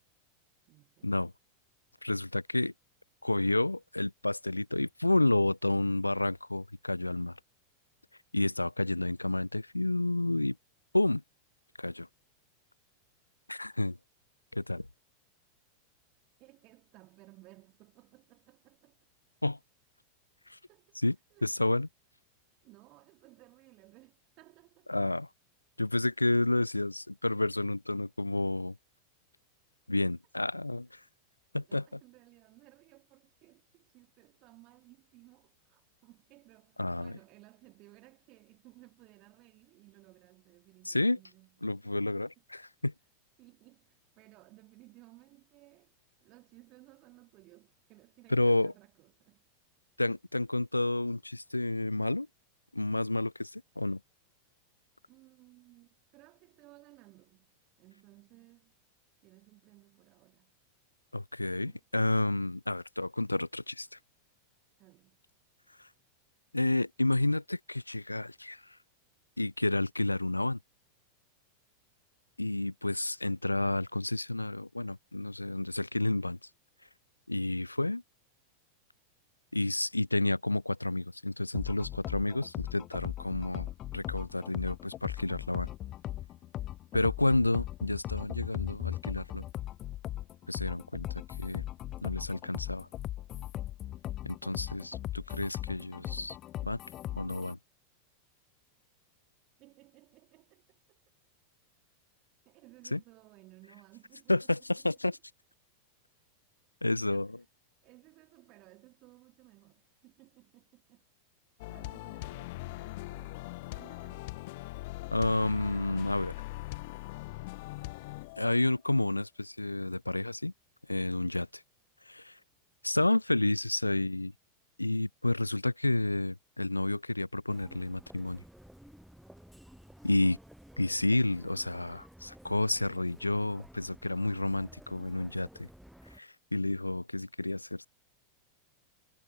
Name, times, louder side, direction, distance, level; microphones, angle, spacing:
voice 1, 0.7-1.1 16.4-19.0 20.7-21.0 21.3-21.5 22.6-24.9 31.7-42.2 43.4-45.9 46.2-49.4 55.1-58.8 59.2-60.5 61.6-61.8 64.8-65.2 99.6-101.0 102.4-104.5 107.1-107.3 107.8-111.0 111.7-114.4, right 21 dB, 40° right, 3.0 m, -59 dB
voice 2, 2.0-2.7 3.2-7.4 8.3-10.6 10.9-11.2 11.8-12.1 13.5-14.0 14.5-14.9 19.4-19.6 20.5-20.6 21.0-21.2 21.4-21.9 24.9-25.3 25.8-28.8 29.9-31.0 31.5-32.0 36.8-37.1 40.9-41.2 41.6-42.9 48.3-48.7 50.0-52.3 52.7-54.0 61.1-64.0 65.8-65.9 66.5-68.8 69.4-70.6 72.4-76.5 77.3-78.0 79.5-83.7 83.9-85.7 86.9-89.4 90.5-91.6 92.0-92.9 94.2-96.4 96.6-96.8 97.2-97.6 102.9-103.0 104.3-105.2 106.8-107.3 115.1-116.3 118.4-120.5 120.9-121.6 122.1-122.4 122.8-124.3 124.8-128.4 130.0-130.4 130.8-135.7 136.1-137.9, left 2 dB, 85° left, 0.5 m, -30 dB
sound 1, 81.5-97.5, left 13 dB, 35° left, 0.6 m, -39 dB
sound 2, 111.6-118.8, left 22 dB, 50° left, 1.4 m, -41 dB
sound 3, 127.5-136.2, equal, ahead, 0.9 m, -54 dB
figure-of-eight pair, 90°, 0 cm